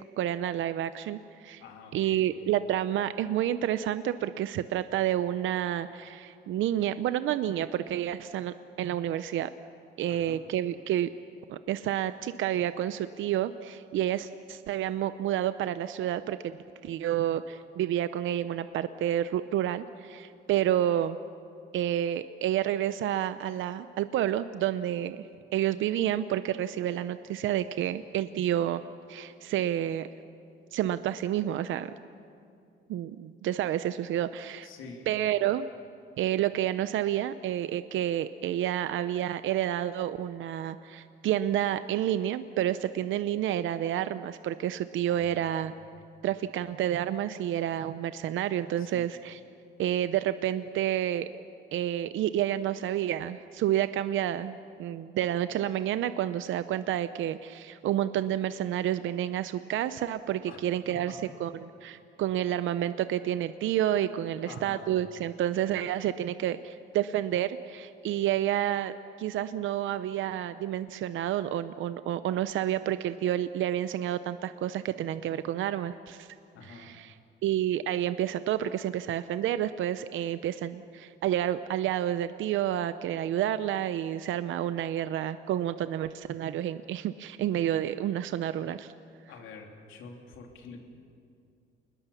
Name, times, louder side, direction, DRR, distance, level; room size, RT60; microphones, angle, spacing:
voice 1, 0.2-1.6 1.9-9.5 10.0-11.1 11.5-16.5 16.8-21.2 21.7-25.3 25.5-28.8 29.1-30.1 30.7-31.9 32.9-34.7 35.1-35.6 36.2-45.7 46.2-49.4 49.8-51.3 51.7-68.9 69.2-76.3 76.6-77.1 77.4-88.9, right 11 dB, 80° right, 12 dB, 0.7 m, -29 dB
voice 2, 1.6-2.4 10.1-10.4 34.6-35.1 45.1-45.8 48.8-49.0 60.4-60.6 60.9-61.2 64.4-65.0 76.5-76.9 89.3-90.8, left 4 dB, 90° left, 2 dB, 3.0 m, -47 dB
28.0 x 21.0 x 7.1 m, 2.5 s
cardioid pair, 90°, 20 cm